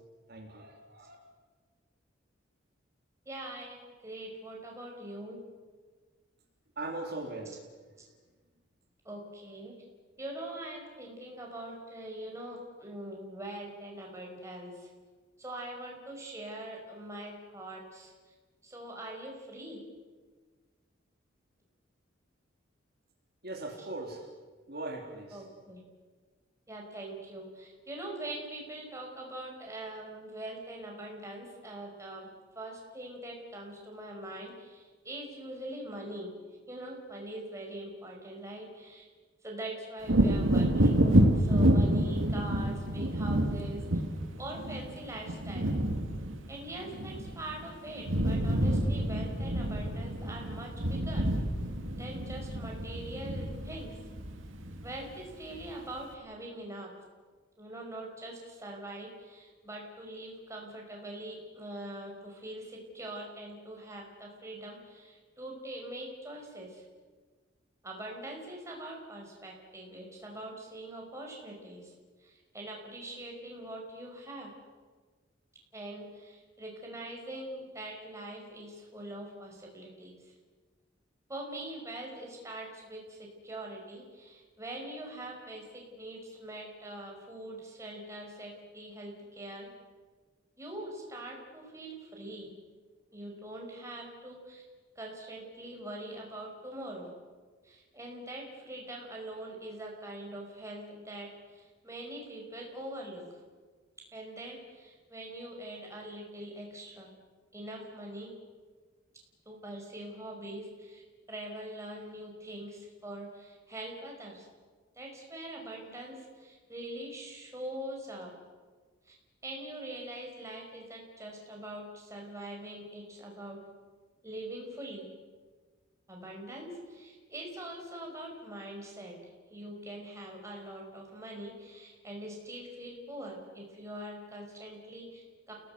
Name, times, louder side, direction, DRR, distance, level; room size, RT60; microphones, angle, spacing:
voice 1, 0.3-1.2 6.8-7.6 23.4-24.3 24.7-25.4, right 2 dB, 55° right, 1 dB, 3.3 m, -39 dB
voice 2, 3.3-5.4 9.0-9.7 10.2-14.9 15.4-18.3 18.6-19.8 25.3-25.8 26.7-32.3 32.6-36.3 36.7-39.1 39.4-41.0 41.3-43.8 44.4-45.7 46.5-51.3 51.9-54.0 54.8-56.9 57.6-66.8 67.8-71.9 72.2-74.5 75.7-80.3 81.3-89.7 90.6-92.5 93.1-94.6 95.0-97.1 97.6-103.2 104.1-107.1 107.5-108.3 109.5-111.0 111.3-114.5 115.0-118.3 119.1-119.2 119.4-123.6 124.2-125.1 126.1-129.1 129.5-135.5, right 1 dB, 15° right, -1 dB, 5.5 m, -43 dB
Wind / Thunder, 40.0-47.6 47.9-55.1 55.6-55.7, right 1 dB, 85° right, 2.5 m, -28 dB
29.0 x 18.0 x 8.1 m, 1.4 s
head